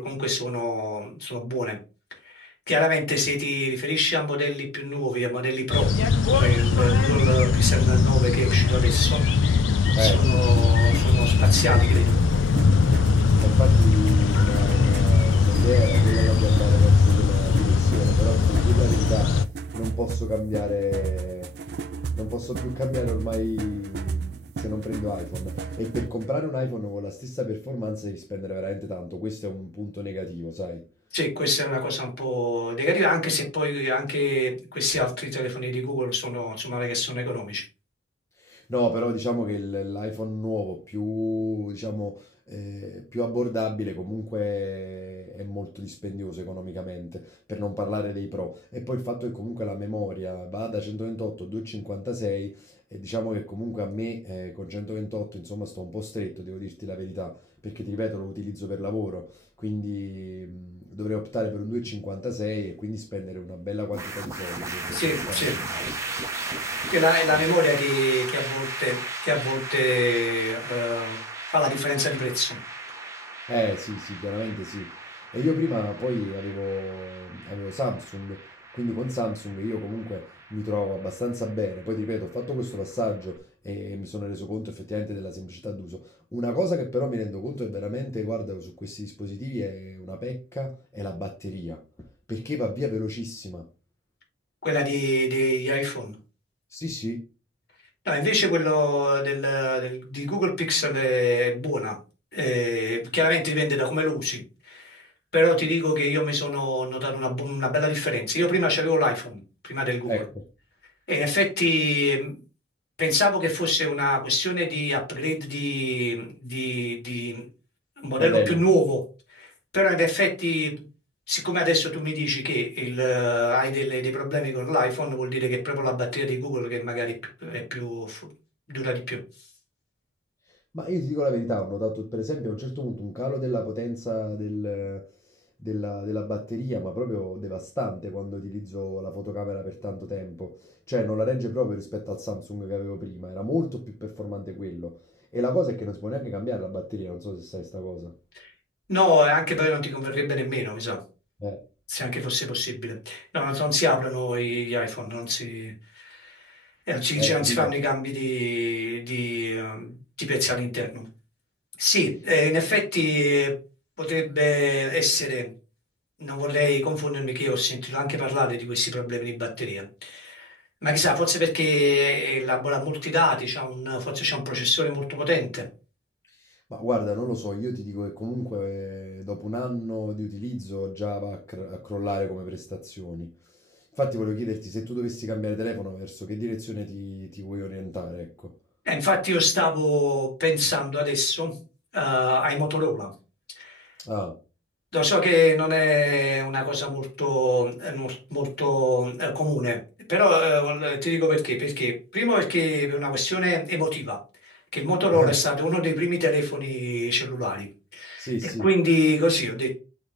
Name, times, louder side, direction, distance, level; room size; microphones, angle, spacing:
voice 1, 0.0-1.8 2.2-5.9 6.3-9.2 10.0-12.2 31.1-37.6 64.9-65.7 66.9-71.2 71.5-72.6 94.6-96.1 98.0-101.9 102.3-105.0 105.3-110.2 111.1-112.4 113.0-117.4 118.0-119.0 119.3-120.7 121.3-127.1 127.4-128.2 128.7-129.2 148.4-148.5 148.9-151.0 151.9-156.3 156.9-161.0 161.8-163.5 164.0-165.5 166.2-170.5 170.8-175.6 188.9-191.5 191.9-193.1 193.6-193.8 194.9-199.8 200.1-204.2 204.4-207.7 207.9-209.7, left 1 dB, 55° left, 2.9 m, -25 dB
sound 1, 5.7-19.5, left 5 dB, 85° left, 0.4 m, -19 dB
voice 2, 10.0-10.5 13.4-21.5 22.1-30.8 38.4-66.0 73.5-78.4 78.7-91.8 92.3-93.7 96.7-97.2 110.1-110.4 118.2-118.6 130.5-135.0 135.6-145.0 145.3-148.1 151.4-151.6 157.2-157.7 176.3-183.3 183.7-188.5 194.1-194.4 205.1-205.4 208.2-208.7, left 1 dB, 15° left, 0.8 m, -31 dB
sound 2, 10.1-26.2, right 5 dB, 60° right, 0.4 m, -32 dB
sound 3, 63.9-83.2, right 3 dB, 15° right, 0.8 m, -36 dB
8.5 x 3.4 x 3.8 m
head